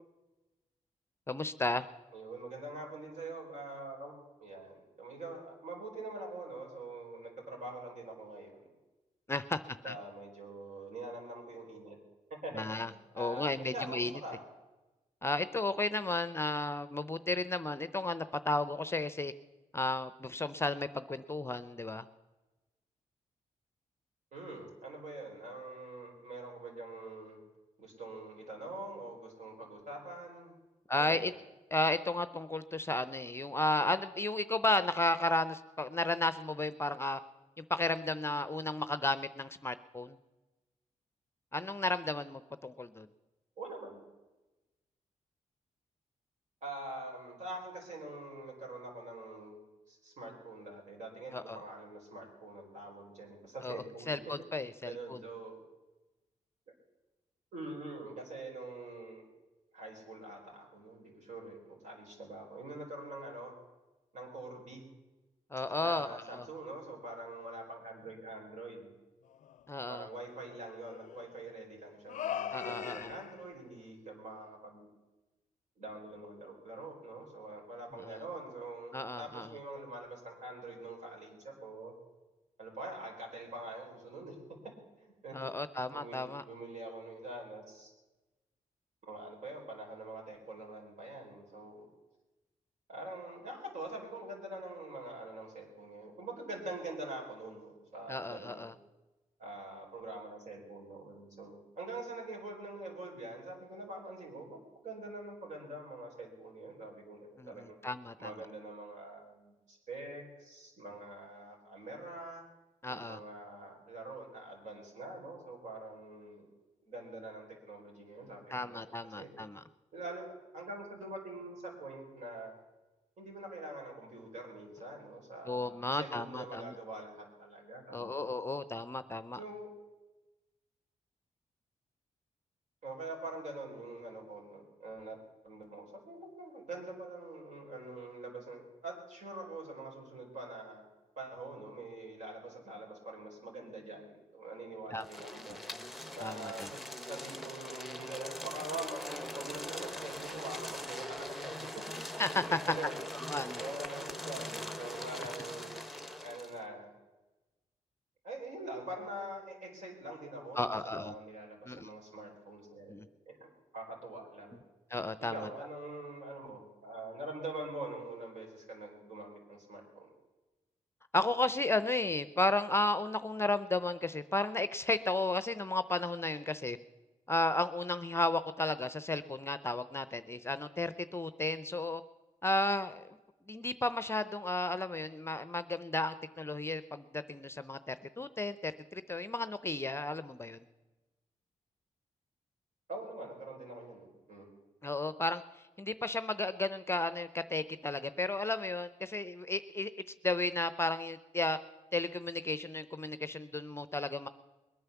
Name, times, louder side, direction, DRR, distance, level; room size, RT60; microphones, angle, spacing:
voice 1, 1.3-1.9 9.3-10.0 12.5-14.2 15.2-19.3 19.7-22.0 30.9-31.3 31.7-37.2 37.6-40.2 41.5-43.1 51.3-51.6 53.6-55.2 65.5-66.4 69.7-70.1 72.5-73.1 78.0-78.2 78.9-79.5 85.3-86.4 98.1-98.7 107.4-108.3 112.8-113.2 118.5-119.6 125.5-126.7 127.9-129.4 144.9-145.0 146.2-146.7 152.2-152.6 153.2-153.6 160.6-161.1 161.7-161.9 162.9-163.1 164.9-165.4 171.1-176.8 177.3-182.0 182.4-183.2 183.5-190.7 194.8-199.9 200.2-201.6 201.9-204.3, left 2 dB, 20° left, 14 dB, 0.6 m, -33 dB
voice 2, 2.1-4.1 4.4-8.7 9.8-12.0 12.3-12.9 13.1-14.4 24.3-27.4 27.8-30.5 30.9-31.4 43.6-44.0 46.6-49.6 49.9-54.3 54.8-55.6 57.5-59.3 59.7-63.5 64.1-64.9 65.8-68.9 69.9-74.9 75.8-81.9 82.6-84.4 85.0-85.4 85.9-87.9 89.1-91.9 92.9-98.7 99.4-107.8 108.2-112.4 112.9-116.5 116.9-118.8 119.2-119.3 119.9-122.5 123.2-128.3 129.1-129.7 132.8-135.2 135.4-140.8 141.2-145.6 146.1-151.8 152.5-152.9 153.6-155.7 156.2-156.9 158.2-162.9 163.3-164.6 165.2-170.1 192.9-194.5, right 2 dB, 70° right, 0 dB, 4.7 m, -45 dB
sound 1, 69.3-69.6 70.2-71.3 72.1-73.5, left 10 dB, 80° left, 0.4 m, -40 dB
sound 2, 145.0-156.6, left 1 dB, ahead, 1.0 m, -42 dB
21.0 x 9.5 x 7.0 m, 1.1 s
cardioid pair, 90°, 13 cm